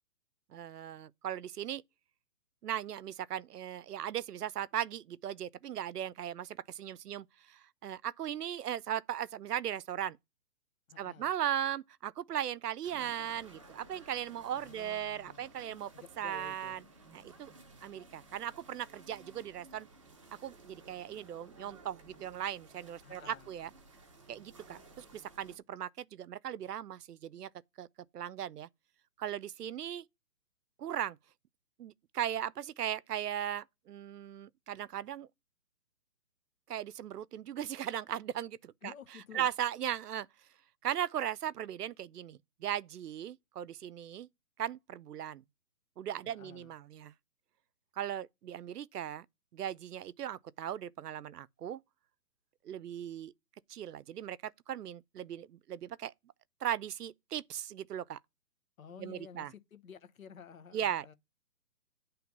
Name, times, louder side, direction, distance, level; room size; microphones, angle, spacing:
voice 1, 0.5-1.8 2.6-10.2 11.0-15.9 16.2-16.8 17.1-17.5 17.8-19.9 20.4-23.7 24.3-27.5 27.8-27.9 28.1-28.7 29.2-30.1 30.8-31.2 31.8-35.3 36.7-38.9 39.3-40.3 40.8-44.3 44.6-45.4 46.0-47.1 48.0-49.3 49.5-51.8 52.6-53.3 53.7-56.1 56.6-58.2 59.0-59.5 60.7-61.1, right 10 dB, 75° right, 0.6 m, -38 dB
voice 2, 10.9-11.3 14.5-15.5 15.9-16.8 23.0-23.5 38.8-39.5 46.2-46.7 58.8-61.1, left 7 dB, 60° left, 1.0 m, -52 dB
sound 1, 12.8-25.6, right 2 dB, 20° right, 0.7 m, -57 dB
9.4 x 3.4 x 5.8 m
hypercardioid pair, 165°, 47 cm